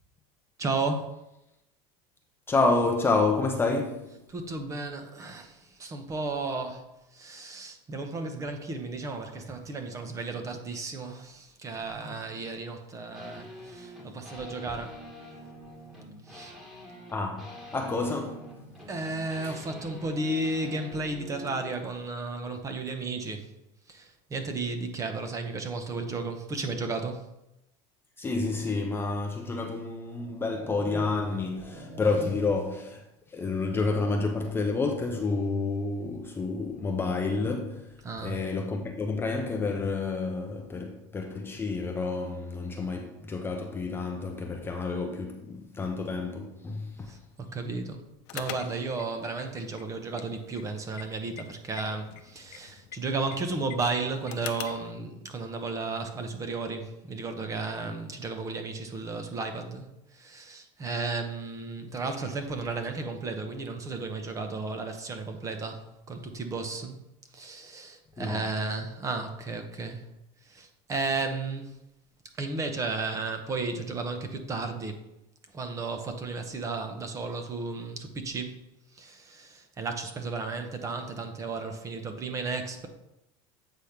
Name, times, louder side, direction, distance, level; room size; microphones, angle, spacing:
voice 1, 0.6-1.2 4.3-15.0 16.2-16.5 18.9-23.5 23.9-27.3 38.0-38.4 47.1-47.2 47.5-48.0 48.3-67.0 67.3-70.1 70.4-71.7 72.4-75.0 75.5-78.6 78.9-82.9, right 3 dB, 20° right, 0.8 m, -34 dB
voice 2, 2.5-4.2 17.1-18.5 19.4-19.6 28.2-37.9 38.2-47.2 68.2-68.4, left 3 dB, 15° left, 0.6 m, -29 dB
sound 1, 13.1-21.8, equal, 5° right, 1.6 m, -46 dB
sound 2, 30.0-32.7, right 1 dB, 50° right, 1.5 m, -43 dB
sound 3, 48.3-54.9, left 11 dB, 65° left, 0.7 m, -45 dB
8.0 x 3.4 x 5.8 m
cardioid pair, 150°, 15 cm